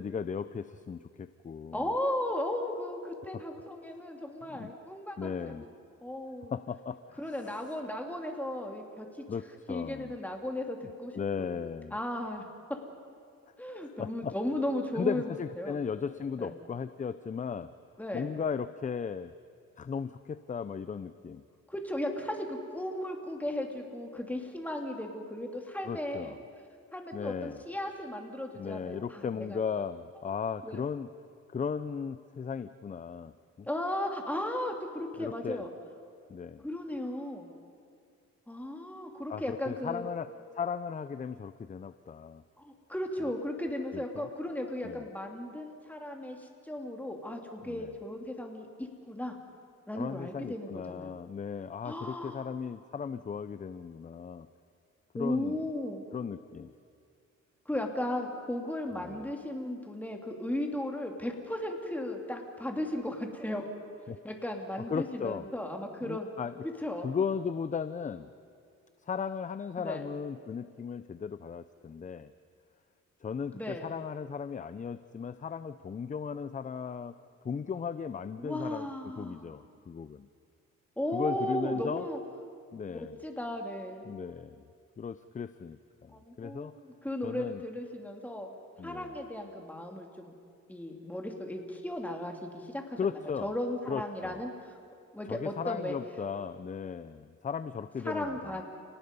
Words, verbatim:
네가 내 옆에 있었으면 좋겠고. 어, 어 그, 그때 방송에는 정말 꿈과 같은. 네. 어, 그러네. 낙원, 낙원에서 볕이 그렇죠. 길게 드는 낙원에서 듣고 싶고. 네. 아, 너무 너무 너무 좋은. 근데 사실 그때는 여자친구도 네. 없고 할 때였지만 네. 뭔가 이렇게 아, 너무 좋겠다 막 이런 느낌. 그렇죠. 야, 사실 그 꿈을 꾸게 해주고 그게 희망이 되고 그게 또 삶의 그렇죠. 삶의 네. 또 어떤 씨앗을 만들어주잖아요. 네, 이렇게 아, 뭔가 아 네. 그런 그런 세상이 있구나. 아, 아, 또 그렇게 이렇게, 맞아요. 네. 그러네요. 아, 그렇게 아, 약간 그 사랑을 사랑을 하게 되면 저렇게 되나 보다. 그렇죠. 그렇게 되면서 그러니까. 약간 그러네요. 그게 약간 네. 만든 사람의 시점으로 아, 저게 네. 저런 세상이 있구나. 라는 걸 알게 되는 있구나. 거잖아요. 네, 아, 아 그렇게 사람이 사람을 좋아하게 되는구나. 그런 오. 그런 느낌. 그 약간 곡을 네. 만드신 분의 그 의도를 백 퍼센트 딱 받으신 것 같아요. 약간 만드시면서 아, 그렇죠. 아마 그런 아, 그렇죠. 그거보다는 사랑을 하는 사람은 네. 그 느낌을 제대로 받았을 텐데 저는 그때 네. 사랑하는 사람이 아니었지만 사랑을 동경하는 사람 동경하게 만든 와. 사람 그 곡이죠. 그 곡은. 오, 그걸 들으면서 너무 네. 멋지다. 네. 네. 그렇 그랬으니까. 그래서 그 노래를 저는, 들으시면서 사랑에 대한 그 마음을 좀 이 머릿속에 키워 나가시기 시작하셨나요? 그렇죠. 저런 사랑이라는 그렇죠. 뭐 이렇게 어떤 사랑이 없다. 네. 사람이 저렇게 사랑받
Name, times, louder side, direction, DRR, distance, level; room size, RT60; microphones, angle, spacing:
voice 1, 0.0-1.9 3.3-3.4 4.5-4.7 5.2-5.7 6.5-7.4 9.3-10.1 11.1-12.0 13.8-14.4 14.9-17.7 18.1-19.3 19.8-21.4 25.8-26.4 27.1-27.6 28.6-31.1 31.5-33.3 33.6-33.7 35.2-35.6 36.3-36.7 39.3-40.3 40.5-42.4 43.2-43.3 43.9-44.3 44.8-45.0 47.6-47.9 49.9-54.5 55.1-55.6 56.1-56.7 59.0-59.3 64.1-64.2 64.9-65.5 66.0-66.6 67.0-68.3 69.0-72.3 73.2-77.2 77.4-80.3 81.1-82.1 82.7-83.2 84.0-84.6 85.0-86.7 87.2-87.6 88.8-89.2 93.0-93.5 93.9-94.4 95.2-98.6, left 6 dB, 25° left, 13 dB, 0.6 m, -36 dB
voice 2, 1.7-5.7 6.0-6.5 7.2-9.1 9.7-11.1 11.4-12.4 12.7-12.8 13.6-15.3 15.6-15.8 16.4-16.5 18.0-18.3 21.7-26.4 26.9-29.8 30.6-30.8 33.7-35.7 36.6-37.5 38.5-40.1 42.6-49.4 49.9-51.1 51.8-52.5 55.1-56.0 57.7-63.6 64.2-66.3 66.6-67.1 69.8-70.1 73.5-73.9 78.4-79.6 81.0-82.2 82.9-84.0 86.1-88.5 88.8-90.3 90.7-93.0 93.4-94.7 95.1-95.9 98.1-98.6, left 1 dB, 5° left, 2 dB, 3.1 m, -36 dB
29.5 x 18.5 x 5.5 m, 2.3 s
cardioid pair, 90°, 30 cm